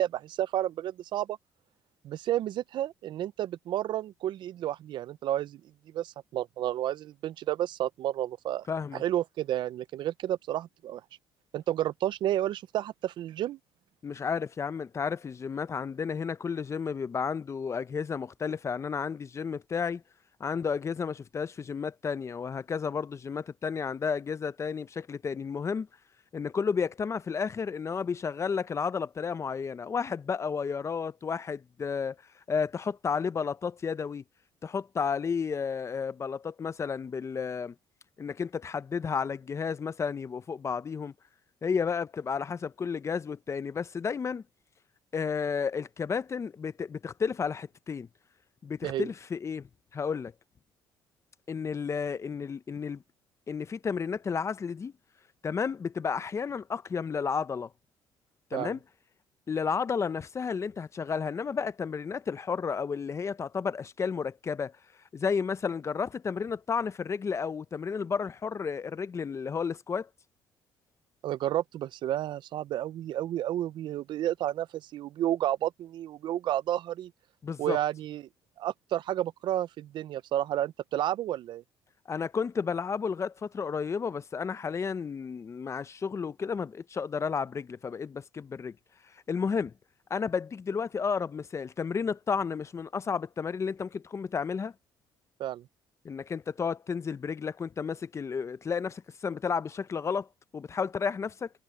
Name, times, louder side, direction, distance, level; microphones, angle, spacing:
voice 1, 0.0-1.4 2.0-5.6 5.9-8.7 8.9-11.0 11.5-13.6 48.8-49.1 58.5-58.7 71.2-77.1 77.6-78.2 78.6-81.6 95.4-95.7, right 12 dB, 65° right, 0.5 m, -31 dB
voice 2, 8.7-9.0 14.0-20.0 20.4-25.9 26.3-32.2 32.5-34.2 34.6-37.7 38.2-41.1 41.6-44.4 45.1-48.1 48.6-50.3 51.5-53.0 53.5-54.9 55.4-57.7 58.5-58.8 59.5-64.7 65.1-70.1 77.4-77.8 82.1-88.7 89.3-89.7 90.1-94.7 96.0-100.3 100.5-101.5, left 6 dB, 35° left, 0.8 m, -32 dB
cardioid pair, 90°, 8 cm